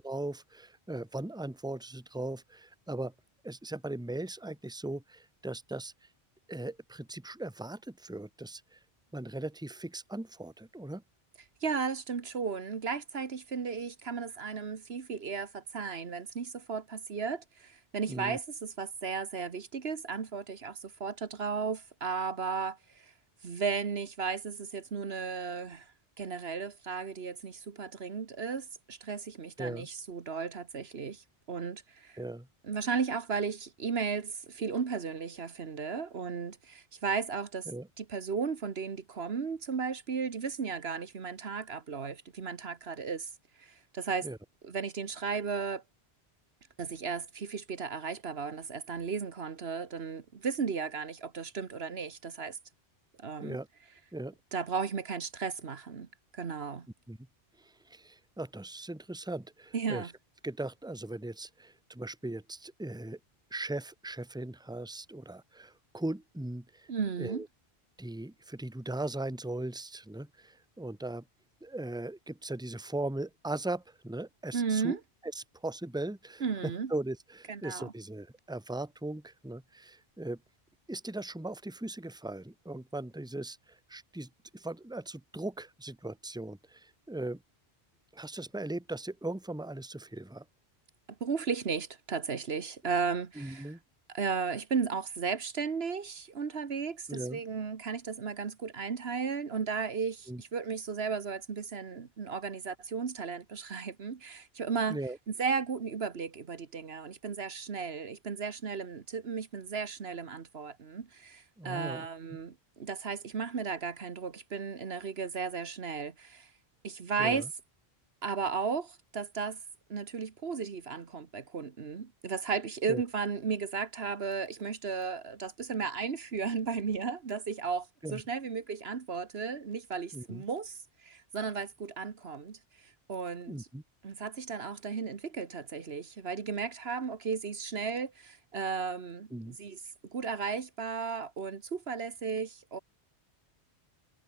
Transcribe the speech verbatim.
drauf? Äh, wann antwortest du drauf? Aber es ist ja bei den Mails eigentlich so, dass das, äh, im Prinzip schon erwartet wird, dass man relativ fix antwortet, oder? Ja, das stimmt schon. Gleichzeitig finde ich, kann man es einem viel, viel eher verzeihen, wenn es nicht sofort passiert. Wenn ich Mhm. weiß, es ist was sehr, sehr Wichtiges, antworte ich auch sofort darauf. Aber wenn ich weiß, es ist jetzt nur eine generelle Frage, die jetzt nicht super dringend ist, stresse ich mich da Ja, nicht so doll tatsächlich. Und ja. wahrscheinlich auch, weil ich E-Mails viel unpersönlicher finde und ich weiß auch, dass Ja, die Personen, von denen die kommen zum Beispiel, die wissen ja gar nicht, wie mein Tag abläuft, wie mein Tag gerade ist. Das heißt, ja, wenn ich denen schreibe, dass ich erst viel, viel später erreichbar war und das erst dann lesen konnte, dann wissen die ja gar nicht, ob das stimmt oder nicht. Das heißt, ähm, ja, ja. da brauche ich mir keinen Stress machen. Genau. Mhm. Ach, das ist interessant. Äh, ich Ja. habe gedacht, also, wenn du jetzt zum Beispiel jetzt, äh, Chef, Chefin hast oder Kunden, äh, Mhm. die für die du da sein sollst, ne? Und da, äh, gibt's ja diese Formel ASAP, ne? As soon Mhm. as possible. Mhm. Und es ist so Genau. diese Erwartung, ne? Äh, ist dir das schon mal auf die Füße gefallen? Irgendwann dieses sch dies als so Drucksituation, äh Hast du das mal erlebt, dass dir irgendwann mal alles zu viel war? Beruflich nicht, tatsächlich. Ähm, Mhm. äh, ich bin auch selbstständig unterwegs, Ja. deswegen kann ich das immer ganz gut einteilen. Und da ich Mhm. ich würde mich so selber so als ein bisschen ein Organisationstalent beschreiben. Ich habe immer Ja, einen sehr guten Überblick über die Dinge und ich bin sehr schnell. Ich bin sehr schnell im Tippen, ich bin sehr schnell im Antworten. ah, Ähm, das heißt, ich mache mir da gar keinen Druck. Ich bin in der Regel sehr, sehr schnell. Ich ja, weiß aber auch, dass das natürlich positiv ankommt bei Kunden, weshalb ich ja, irgendwann mir gesagt habe, ich möchte das bisschen mehr einführen bei mir, dass ich auch so ja. schnell wie möglich antworte, nicht weil ich's Mhm, muss, sondern weil's gut ankommt. Und mhm, es hat sich dann auch dahin entwickelt tatsächlich, weil die gemerkt haben, okay, sie ist schnell, ähm, mhm. sie ist gut erreichbar und zuverlässig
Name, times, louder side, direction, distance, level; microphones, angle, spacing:
voice 1, 0.0-3.1 3.4-5.9 6.5-8.8 9.1-11.0 18.1-18.4 29.6-29.9 32.2-32.5 37.7-37.9 44.2-44.4 53.4-53.7 54.1-54.3 57.1-57.2 57.6-60.1 60.4-63.2 63.5-66.9 67.2-67.5 68.0-71.2 71.6-75.0 75.3-80.4 80.9-87.4 88.1-90.4 93.4-93.8 97.1-97.4 100.3-100.4 104.9-105.2 111.6-112.1 117.2-117.5 122.9-123.0 128.0-128.2 130.1-130.4 133.5-133.8 139.3-139.6, right 2 dB, 5° right, 1.4 m, -39 dB
voice 2, 11.6-23.1 23.4-25.9 26.2-32.2 32.6-37.7 38.0-43.3 43.6-44.3 44.6-45.8 46.8-52.6 53.2-53.6 54.5-56.1 56.3-56.9 59.7-60.1 66.9-67.4 74.5-75.0 76.4-76.9 77.5-77.9 91.2-93.7 94.1-105.0 105.3-116.5 116.8-117.4 118.2-119.6 119.9-133.7 134.0-139.8 140.1-142.8, right 5 dB, 70° right, 1.6 m, -35 dB
omnidirectional pair, 1.1 m